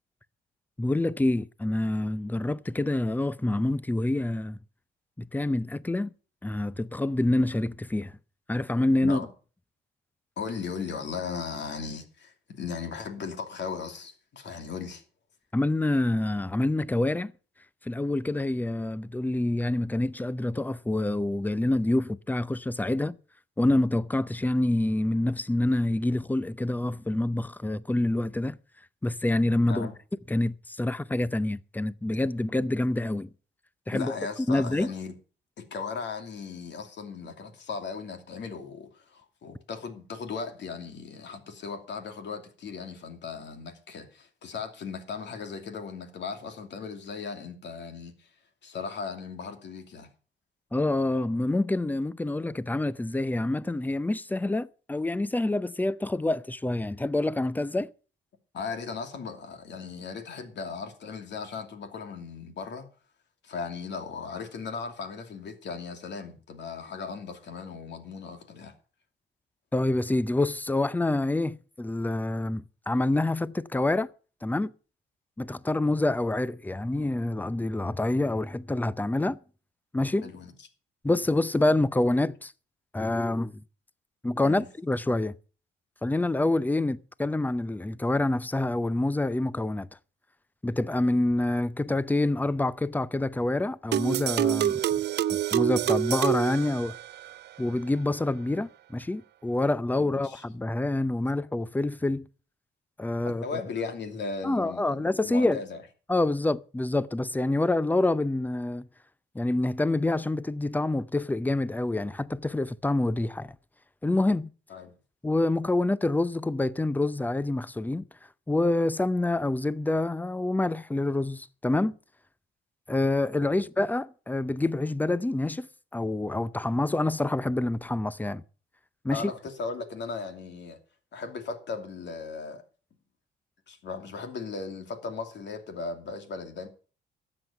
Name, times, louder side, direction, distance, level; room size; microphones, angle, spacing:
voice 1, 0.8-4.6 5.2-6.1 6.4-8.1 8.5-9.2 15.5-17.3 17.8-23.1 23.6-28.6 29.0-29.9 30.3-33.3 33.9-34.2 34.5-34.9 50.7-57.9 69.7-74.1 74.4-74.7 75.4-79.4 79.9-80.3 81.0-82.5 82.9-83.6 84.2-85.3 86.0-89.9 90.6-94.8 95.3-97.0 97.6-102.3 103.0-103.4 104.4-105.6 106.1-108.9 109.3-113.6 114.0-114.5 115.2-118.1 118.5-122.0 122.9-125.7 125.9-128.4 129.0-129.3, left 2 dB, 10° left, 0.6 m, -27 dB
voice 2, 10.4-15.0 29.7-29.9 33.9-35.1 35.6-48.3 48.6-50.1 58.5-62.8 63.4-68.7 80.2-80.5 84.4-84.6 100.0-100.4 103.2-105.8 114.7-114.9 123.5-123.6 129.1-130.8 131.1-132.6 133.7-136.7, left 5 dB, 65° left, 2.7 m, -37 dB
sound 1, 93.9-97.4, right 11 dB, 60° right, 0.5 m, -27 dB
13.0 x 7.9 x 7.0 m
cardioid pair, 90°, 20 cm